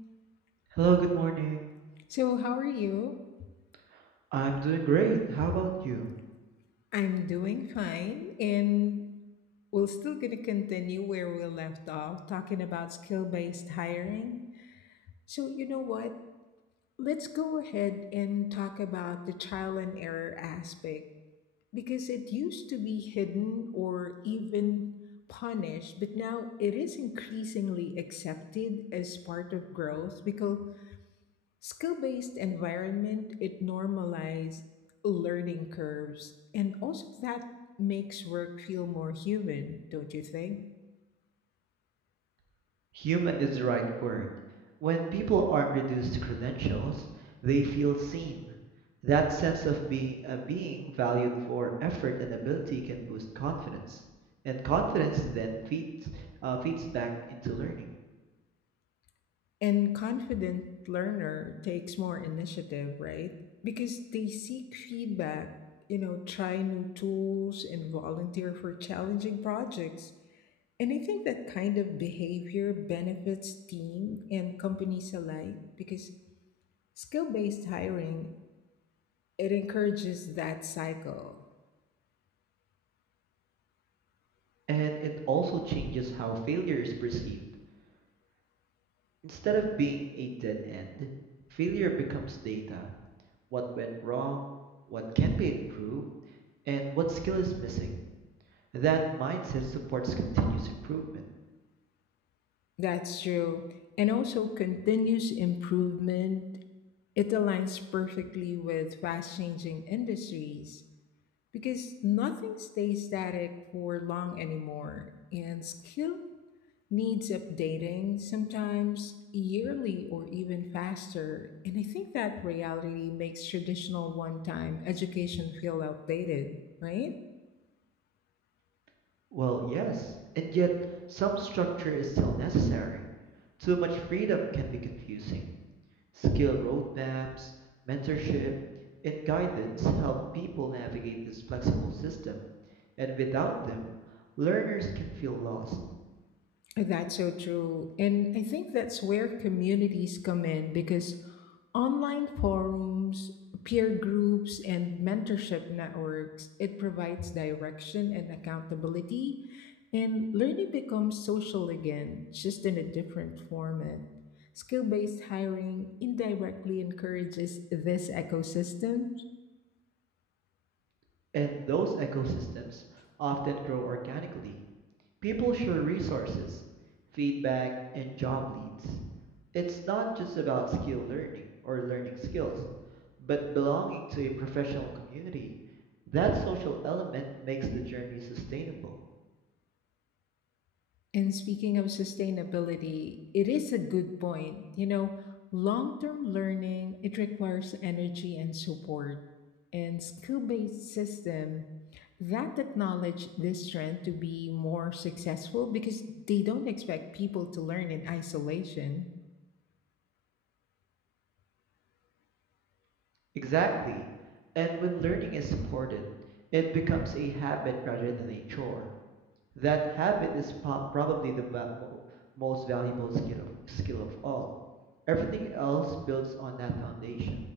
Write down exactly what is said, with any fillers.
Hello, good morning. So, how are you? I'm doing great. How about you? I'm doing fine, and we're still going to continue where we left off, talking about skill based hiring. So, you know what? Let's go ahead and talk about the trial and error aspect because it used to be hidden or even punished, but now it is increasingly accepted as part of growth because skill-based environment, it normalizes learning curves and also that makes work feel more human, don't you think? Human is the right word. When people aren't reduced to credentials, they feel seen. That sense of being, uh, being valued for effort and ability can boost confidence. And confidence then feeds, uh, feeds back into learning. And confident learner takes more initiative, right? Because they seek feedback, you know, try new tools and volunteer for challenging projects. And I think that kind of behavior benefits team and companies alike because skill-based hiring, it encourages that cycle. And it also changes how failure is perceived. Instead of being a dead end, failure becomes data. What went wrong, what can be improved, and what skill is missing. That mindset supports continuous improvement. That's true. And also continuous improvement, it aligns perfectly with fast changing industries because nothing stays static for long anymore and skill needs updating sometimes yearly or even faster. And I think that reality makes traditional one time education feel outdated, right? Well, yes, and yet some structure is still necessary. Too much freedom can be confusing. Skill roadmaps, mentorship, and guidance help people navigate this flexible system, and without them, learners can feel lost. That's so true. And I think that's where communities come in because online forums, peer groups, and mentorship networks, it provides direction and accountability. And learning becomes social again, just in a different format. Skill based hiring indirectly encourages this ecosystem. And those ecosystems often grow organically. People share resources, feedback, and job leads. It's not just about skill learning or learning skills, but belonging to a professional community. That social element makes the journey sustainable. And speaking of sustainability, it is a good point. You know, long term learning, it requires energy and support. And skill based system that acknowledge this trend to be more successful because they don't expect people to learn in isolation. Exactly. And when learning is supported, it becomes a habit rather than a chore. That habit is po- probably the va- mo- most valuable skill of, skill of all. Everything else builds on that foundation.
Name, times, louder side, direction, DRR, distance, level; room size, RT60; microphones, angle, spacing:
voice 1, 0.7-1.7 3.9-4.0 4.3-6.1 42.9-44.3 44.8-47.1 47.4-48.4 49.0-54.0 54.4-57.8 84.7-87.4 89.2-91.1 91.5-92.9 93.5-94.5 94.9-96.1 96.7-97.9 98.7-101.2 129.3-130.7 131.1-133.0 133.6-135.4 136.1-137.5 137.9-138.5 139.0-142.4 143.0-143.9 144.4-145.8 171.3-172.8 173.2-174.6 175.2-176.6 177.1-179.0 179.5-182.7 183.2-185.5 186.1-188.9 213.3-214.0 214.5-216.0 216.5-218.9 219.6-221.9 222.4-224.5 225.1-227.4, right 5 dB, 70° right, 4 dB, 0.8 m, -31 dB
voice 2, 2.1-3.2 6.9-9.1 9.7-14.8 15.3-16.1 17.0-21.0 21.7-25.0 25.3-30.7 31.6-34.6 35.0-37.4 37.8-40.7 59.6-63.3 63.6-65.5 65.9-70.1 70.8-76.1 77.0-78.3 79.4-81.4 102.8-103.6 104.0-106.4 107.2-110.8 111.5-116.2 116.9-127.1 146.8-153.3 153.7-164.0 164.7-169.1 191.1-195.2 195.5-199.2 199.7-201.6 201.9-206.0 206.3-209.1, left 9 dB, 70° left, 11 dB, 0.5 m, -32 dB
8.2 x 3.3 x 3.6 m, 1.2 s
cardioid pair, 110°, 17 cm